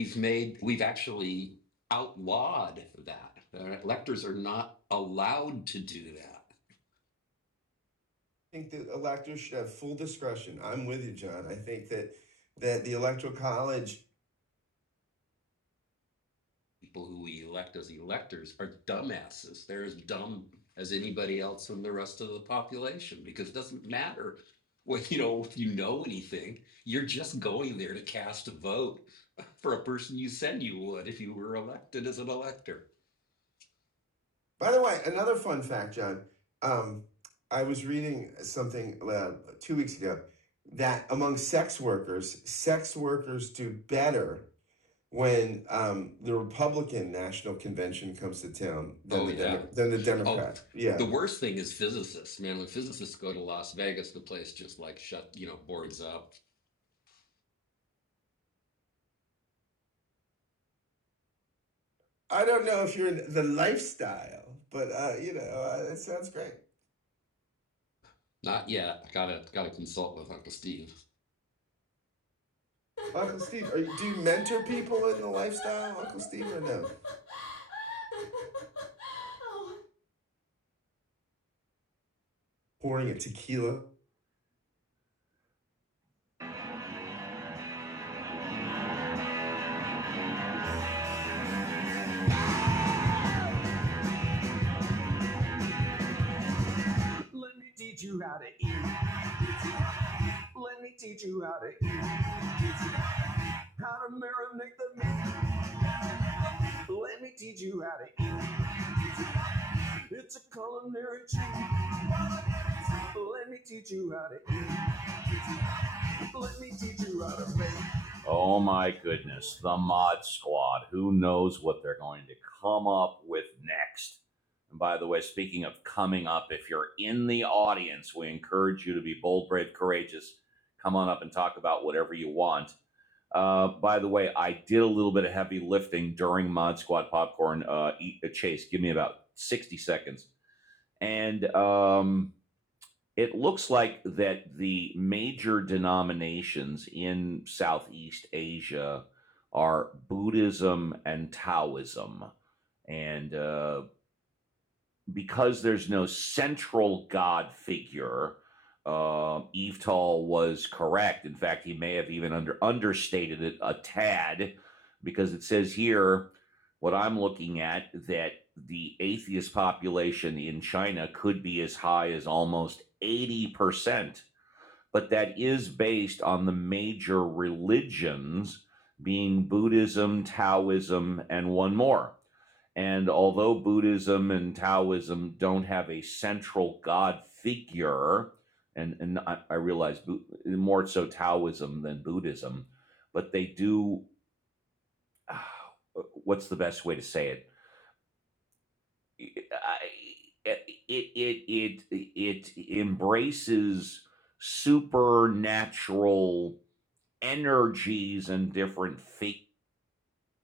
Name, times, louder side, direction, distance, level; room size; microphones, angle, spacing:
voice 1, 0.0-1.6 1.9-6.4 16.9-20.4 20.8-24.3 24.9-32.8 49.1-49.7 50.0-50.4 51.0-56.2 68.0-68.1 68.4-71.0, left 3 dB, 45° left, 1.1 m, -35 dB
voice 2, 8.5-12.1 12.6-14.0 34.6-36.2 36.6-37.0 37.5-40.2 40.7-44.4 45.1-50.5 50.8-51.0 62.3-66.6 73.1-76.9 82.8-83.8, right 2 dB, 30° right, 1.7 m, -31 dB
sound 1, 73.0-79.8, left 2 dB, 85° left, 4.0 m, -39 dB
voice 3, 86.4-124.1 124.7-130.3 130.8-132.7 133.3-140.2 141.0-142.3 143.2-149.0 149.5-152.3 152.9-153.8 155.1-158.3 158.9-166.2 166.8-168.3 168.7-172.8 173.0-174.2 174.6-178.6 179.0-182.1 182.8-188.3 188.8-190.2 190.4-192.6 193.1-194.0 195.3-195.7 196.0-197.4 197.7-197.8 199.2-200.1 200.4-204.0 204.4-206.5 207.2-209.3, right 2 dB, 15° right, 0.3 m, -30 dB
14.5 x 5.4 x 3.1 m
head